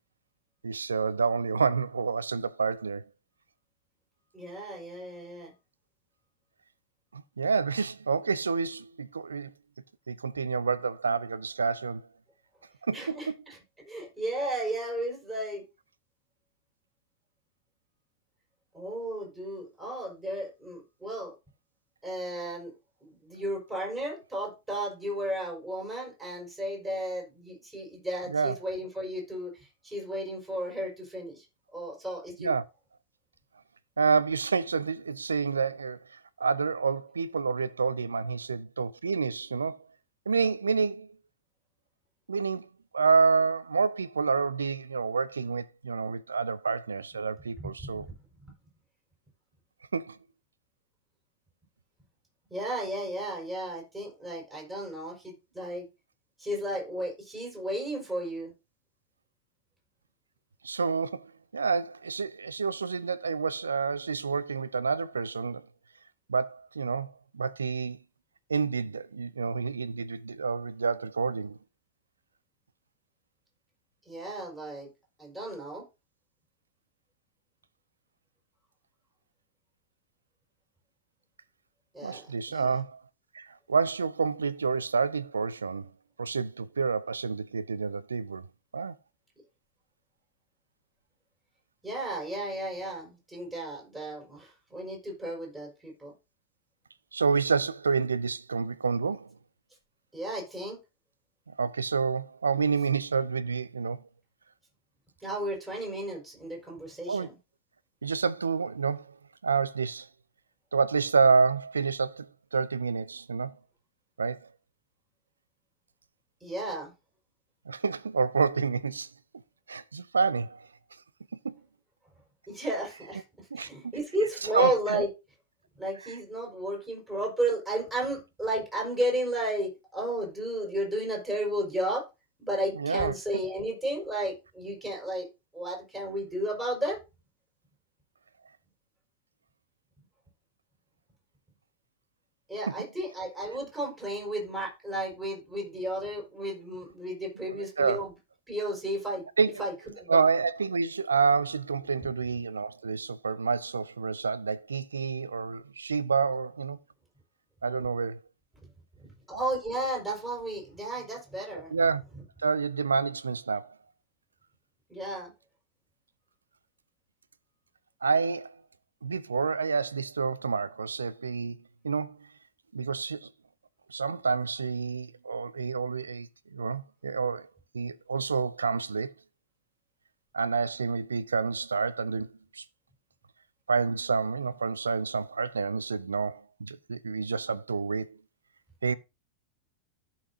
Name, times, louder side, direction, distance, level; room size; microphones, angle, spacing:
voice 1, 0.6-3.0 7.1-9.5 10.1-12.0 12.9-13.3 28.3-28.6 32.4-32.6 34.0-39.8 40.3-41.1 42.3-42.7 42.9-48.1 49.9-50.2 60.6-65.6 66.3-68.0 68.5-71.6 82.0-83.0 83.3-85.9 86.2-88.5 88.7-88.9 97.1-99.3 101.6-104.0 107.1-107.3 108.0-109.1 109.4-110.1 110.7-113.5 114.2-114.5 117.7-119.1 119.7-120.7 121.4-121.5 123.5-123.7 124.5-125.0 126.0-126.2 132.7-133.4 147.5-148.0 149.4-149.6 150.1-156.8 157.6-158.2 161.7-162.0 162.4-163.8 168.0-168.5 169.0-171.6 171.8-172.2 172.7-173.3 173.9-177.5 177.7-179.1 180.3-182.6 183.7-188.2 188.8-188.9, right 5 dB, 75° right, 0.5 m, -28 dB
voice 2, 4.3-5.5 12.9-13.6 13.8-15.6 18.7-21.3 22.0-22.7 23.0-31.5 31.7-32.5 47.6-47.7 48.0-48.1 52.5-55.9 56.4-58.5 74.1-74.9 75.2-75.8 81.9-82.8 91.8-96.1 100.1-100.8 105.2-107.3 116.4-116.9 122.5-125.1 125.8-132.0 132.4-135.3 135.5-137.0 142.5-148.1 148.5-149.3 149.6-150.2 159.3-161.7 164.9-165.3, right 1 dB, 10° right, 5.4 m, -33 dB
14.5 x 5.6 x 2.7 m
figure-of-eight pair, 90°, 0 cm